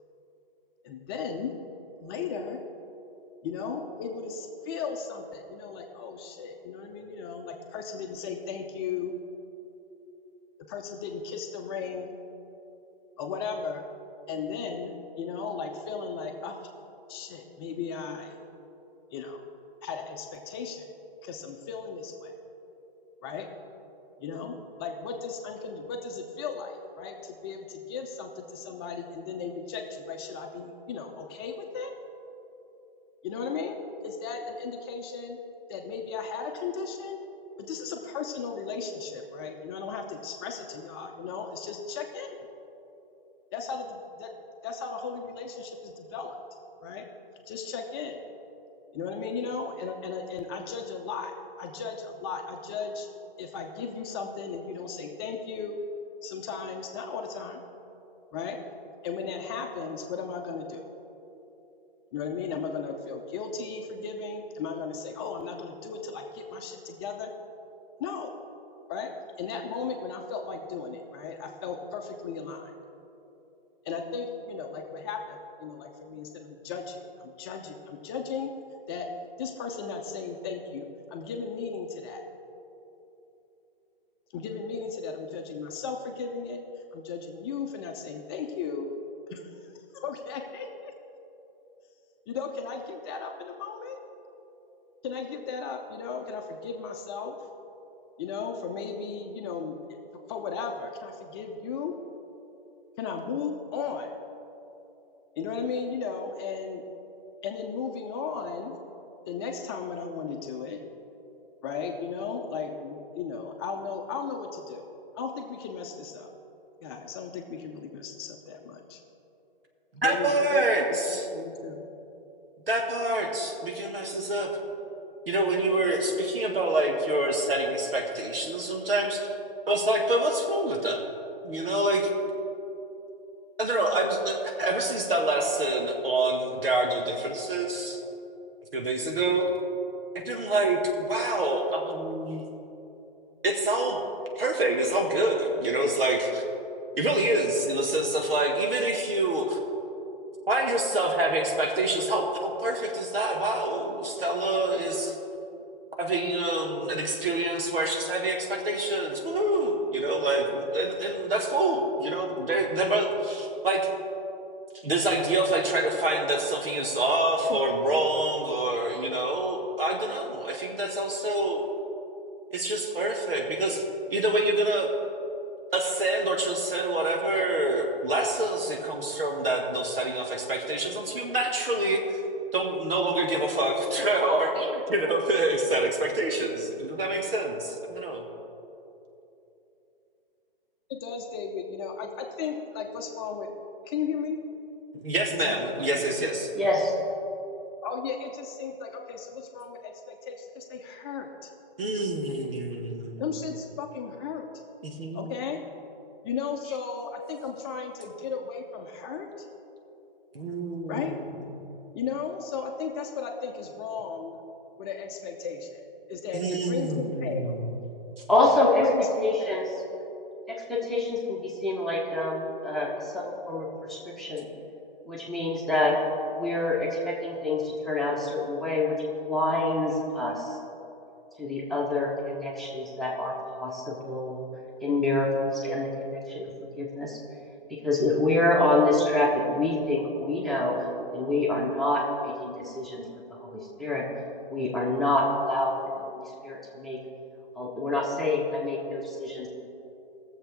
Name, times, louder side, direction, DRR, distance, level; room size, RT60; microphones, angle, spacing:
voice 1, 0.8-1.5 2.0-2.6 3.4-9.1 10.7-12.1 13.2-13.8 14.3-16.6 17.1-18.4 19.1-19.4 19.8-20.9 21.2-22.3 23.2-23.5 24.2-31.9 33.2-33.8 34.0-35.4 35.7-37.2 37.6-42.5 43.5-44.3 44.6-46.4 46.8-47.0 47.5-48.2 48.9-51.3 51.6-53.1 53.4-55.8 56.2-57.6 58.3-58.6 59.0-60.8 62.1-67.3 68.0-68.3 68.9-69.1 69.4-72.7 73.8-78.5 78.9-79.1 79.4-82.2 84.3-86.6 86.9-88.9 89.3-90.9 92.3-94.0 95.0-97.4 98.2-100.0 100.3-101.9 103.0-104.1 105.4-106.8 107.4-108.8 109.3-110.8 111.6-114.8 115.1-116.3 116.8-119.0 120.0-121.8 166.0-166.1 167.5-167.6 190.9-193.5 193.9-194.4 195.4-196.3 197.8-201.5 203.2-204.5 205.1-205.6 206.2-209.5 210.9-211.2 211.9-214.4 214.8-215.8 216.1-217.6 218.8-219.6 219.9-220.1, left 6 dB, 25° left, 3 dB, 0.7 m, -35 dB
voice 2, 119.9-121.3 122.7-124.5 125.3-129.3 129.7-131.0 131.4-132.1 133.6-138.0 138.7-139.5 140.3-142.4 143.4-144.0 144.4-146.4 146.9-149.6 150.5-155.2 156.0-163.9 164.8-171.6 172.5-173.8 174.1-174.9 175.7-182.2 182.5-188.2 194.9-196.5 201.8-203.2 204.8-205.3 210.3-211.3 211.6-211.7 216.3-217.7, right 1 dB, 75° right, 2 dB, 1.8 m, -27 dB
voice 3, 196.5-196.9 218.3-218.8 219.2-219.7 220.5-224.5 225.1-226.0 226.3-230.6 231.4-234.4 234.8-237.2 237.7-240.9 241.1-244.1 244.5-247.0 247.6-249.5, left 2 dB, ahead, -3 dB, 1.2 m, -27 dB
19.5 x 7.2 x 3.5 m, 2.9 s
figure-of-eight pair, 125°, 30 cm